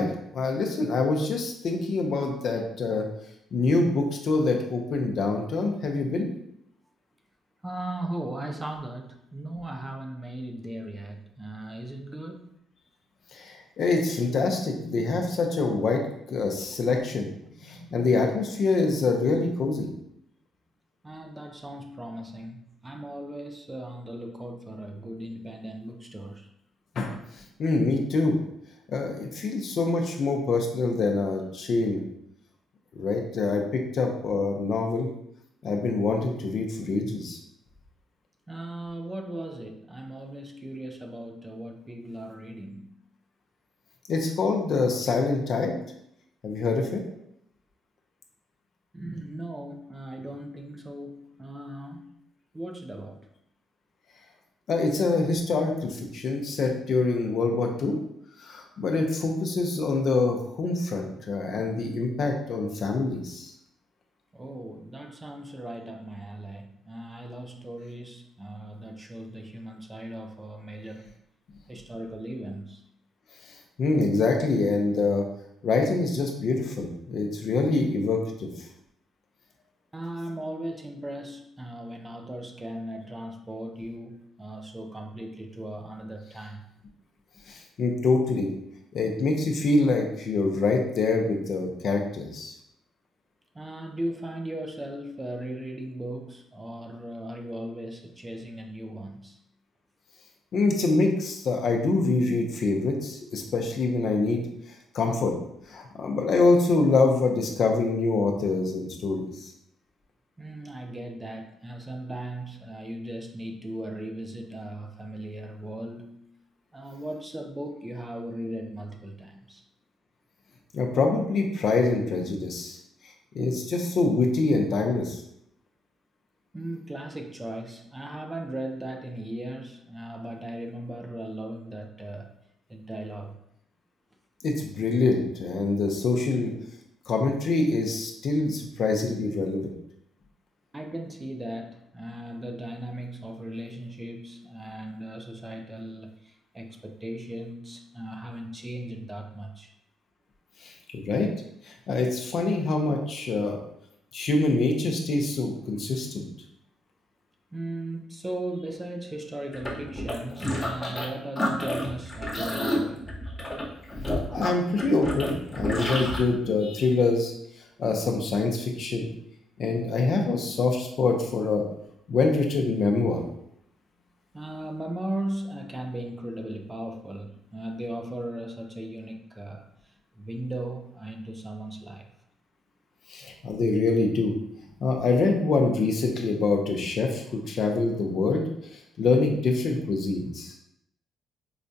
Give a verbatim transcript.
Uh, listen, I was just thinking about that uh, new bookstore that opened downtown. Have you been? Uh, oh, I saw that. No, I haven't made it there yet. Uh, is it good? Yeah, it's fantastic. They have such a wide uh, selection, and the atmosphere is uh, really cozy. Uh, that sounds promising. I'm always uh, on the lookout for a good independent bookstore. Mm, me too. Uh, it feels so much more personal than a chain, right? Uh, I picked up a novel I've been wanting to read for ages. Uh, what was it? I'm always curious about uh, what people are reading. It's called The Silent Tide. Have you heard of it? Mm, no, I don't think so. Uh, what's it about? Uh, it's a historical fiction set during World War two, but it focuses on the home front uh, and the impact on families. Oh, that sounds right up my alley. Uh, I love stories uh, that shows the human side of uh, major historical events. Hmm, exactly, and the writing is just beautiful. It's really evocative. I'm always impressed uh, when authors can uh, transport you uh, so completely to uh, another time. Mm, totally. It makes you feel like you're right there with the characters. Uh, do you find yourself uh, rereading books or uh, are you always chasing a new ones? Mm, it's a mix. Uh, I do reread favorites, especially when I need comfort. Uh, but I also love uh, discovering new authors and stories. Mm, I get that. Uh, sometimes uh, you just need to uh, revisit a familiar world. Uh, what's a book you have reread multiple times? Uh, probably Pride and Prejudice. It's just so witty and timeless. Mm, classic choice. I haven't read that in years, uh, but I remember uh, loving that uh, dialogue. It's brilliant, and the social commentary is still surprisingly relevant. I can see that uh, the dynamics of relationships and uh, societal expectations uh, haven't changed that much. Right? Uh, it's funny how much uh, human nature stays so consistent. Mm, so, besides historical fictions, uh, what other genres uh, do you enjoy? I'm pretty open. I enjoy good uh, thrillers, uh, some science fiction, and I have a soft spot for a well written memoir. Uh, memoirs uh, can be incredibly powerful. Uh, they offer uh, such a unique uh, window uh, into someone's life. Uh, they really do. Uh, I read one recently about a chef who traveled the world learning different cuisines.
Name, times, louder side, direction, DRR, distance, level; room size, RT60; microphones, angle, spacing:
voice 1, 0.0-3.1 3.5-6.3 13.3-16.0 16.3-17.3 17.6-19.9 27.0-27.2 27.6-28.4 28.9-32.0 33.0-35.1 35.6-37.4 44.1-45.7 46.4-47.0 54.7-58.0 58.4-63.5 73.8-75.2 75.6-78.5 87.5-88.5 88.9-92.5 100.5-104.4 104.9-105.3 105.7-109.5 120.7-122.8 123.3-125.2 134.4-136.5 137.1-139.7 150.6-151.3 151.9-153.6 154.1-156.2 164.3-167.3 167.8-169.1 169.6-171.6 172.1-173.2 183.1-184.4 184.8-188.4 188.7-190.5, left 3 dB, 60° left, 2 dB, 0.6 m, -25 dB
voice 2, 7.6-12.5 21.0-26.5 38.5-42.9 48.9-52.1 52.5-53.3 64.3-71.1 71.7-72.8 79.9-86.6 93.5-99.4 110.4-116.2 116.7-119.6 126.5-132.3 132.7-133.4 140.7-149.7 157.5-163.1 174.3-179.7 180.2-182.1, right 1 dB, 15° right, 4 dB, 0.5 m, -37 dB
sound 1, 159.5-161.1 161.4-166.2, left 1 dB, 20° left, 0.8 m, -30 dB
4.8 x 2.2 x 2.7 m, 0.75 s
cardioid pair, 90°, 0 cm